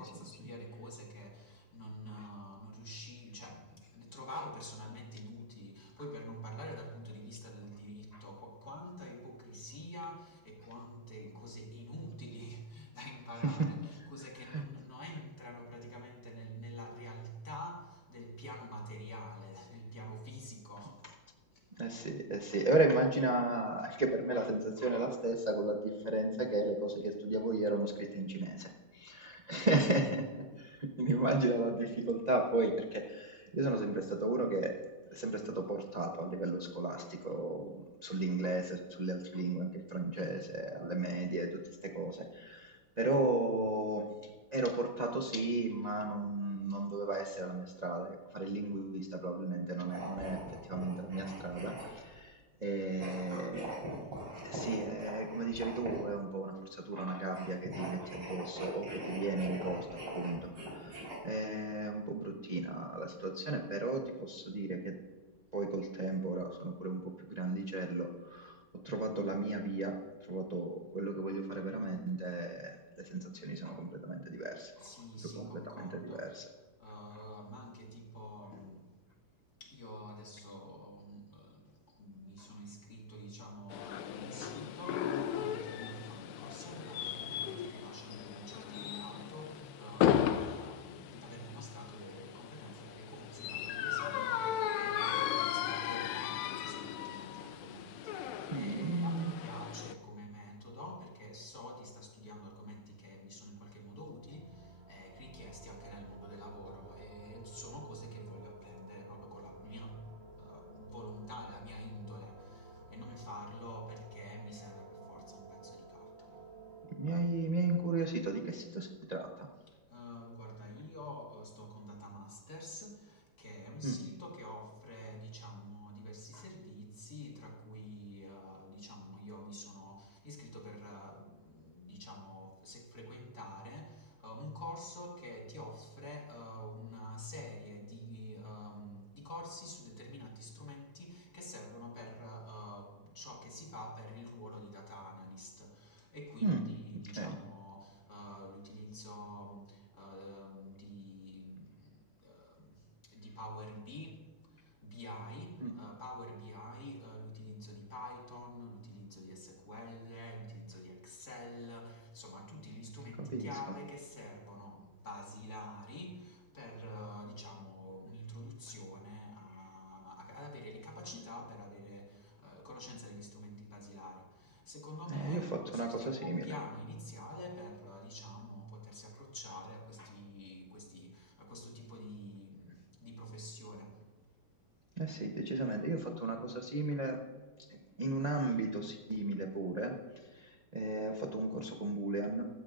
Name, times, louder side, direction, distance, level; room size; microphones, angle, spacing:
voice 1, 0.0-21.1 21.4-21.7 40.1-40.6 74.8-76.4 76.8-79.0 79.6-116.5 119.7-184.2, equal, 45° left, 2.5 m, -48 dB
voice 2, 21.8-34.7 35.1-37.7 38.0-54.0 54.4-65.0 65.5-70.0 70.3-74.7 75.4-75.5 75.8-76.5 98.5-99.3 117.0-119.5 123.8-124.0 126.3-126.4 146.4-146.6 147.2-147.3 155.6-155.7 163.2-163.5 175.1-176.5 185.0-187.2 187.6-192.4, right 2 dB, 60° right, 0.4 m, -35 dB
sound 1, 49.8-52.2 52.9-56.2 57.2-61.2, right 1 dB, 85° right, 5.0 m, -42 dB
sound 2, 83.7-99.9, left 10 dB, 85° left, 1.5 m, -36 dB
sound 3, 103.9-119.5, right 2 dB, 35° right, 1.2 m, -54 dB
15.5 x 14.0 x 2.5 m
omnidirectional pair, 2.3 m